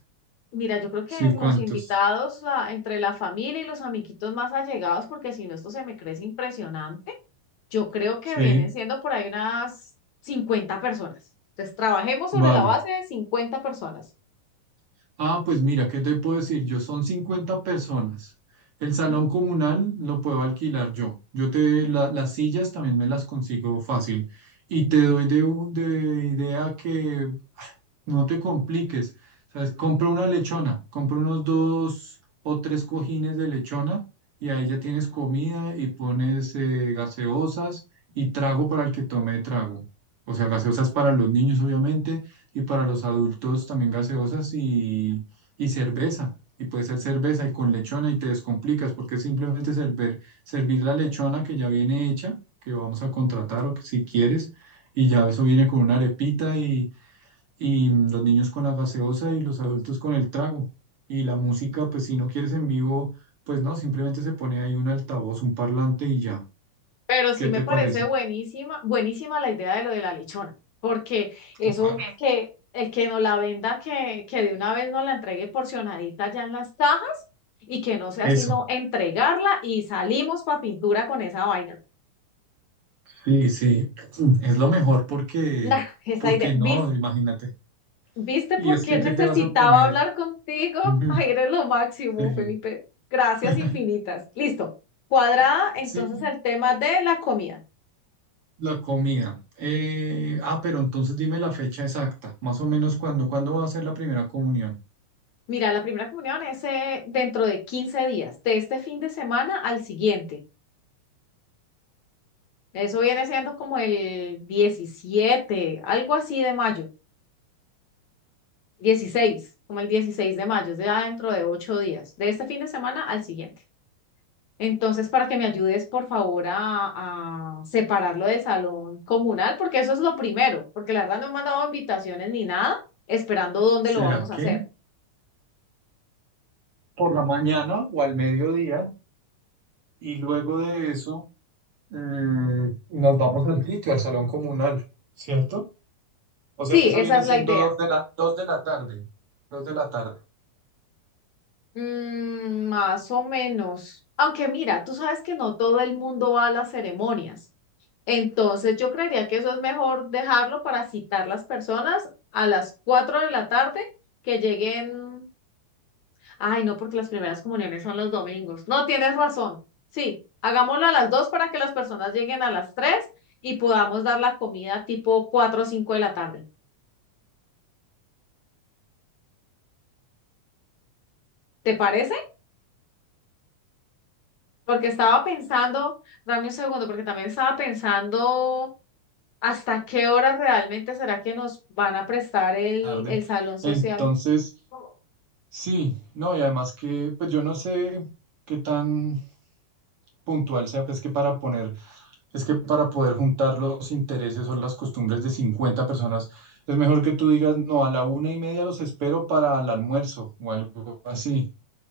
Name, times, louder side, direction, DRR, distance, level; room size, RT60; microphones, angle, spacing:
voice 1, 0.5-7.1 7.7-9.7 10.3-11.1 11.6-14.0 19.1-19.2 67.1-70.5 70.8-72.4 72.7-77.1 77.7-81.8 85.6-86.8 88.2-92.8 93.1-94.7 95.1-97.6 105.5-110.4 112.7-116.9 118.8-119.4 119.7-123.5 124.6-132.8 133.1-134.6 146.7-147.7 151.8-157.4 158.1-162.0 162.3-163.9 164.2-165.3 166.3-169.6 169.9-170.1 170.4-173.0 173.4-176.4 181.7-182.2 184.7-185.9 186.3-188.7 189.4-194.1 194.7-194.8, left 5 dB, 70° left, 4 dB, 2.7 m, -25 dB
voice 2, 1.1-1.9 8.4-8.7 12.3-12.7 15.2-18.3 18.8-27.7 28.1-32.1 32.5-34.0 34.4-37.8 38.2-39.8 40.3-42.2 42.5-45.2 45.6-46.3 46.6-52.4 52.7-56.9 57.6-60.7 61.1-63.1 63.5-66.4 67.4-68.0 71.8-72.1 78.2-78.6 83.1-85.7 86.2-87.5 88.6-89.9 90.8-91.2 92.2-92.6 93.4-93.7 95.9-96.3 98.6-104.8 134.0-134.6 137.0-138.9 140.0-141.2 141.9-144.8 145.2-145.7 146.6-149.0 149.5-150.1 192.8-193.2 193.6-194.5 195.5-198.1 198.5-199.2 200.3-211.5, right 3 dB, 55° right, 0 dB, 1.9 m, -24 dB
5.7 x 5.6 x 3.3 m, 0.28 s
omnidirectional pair, 3.6 m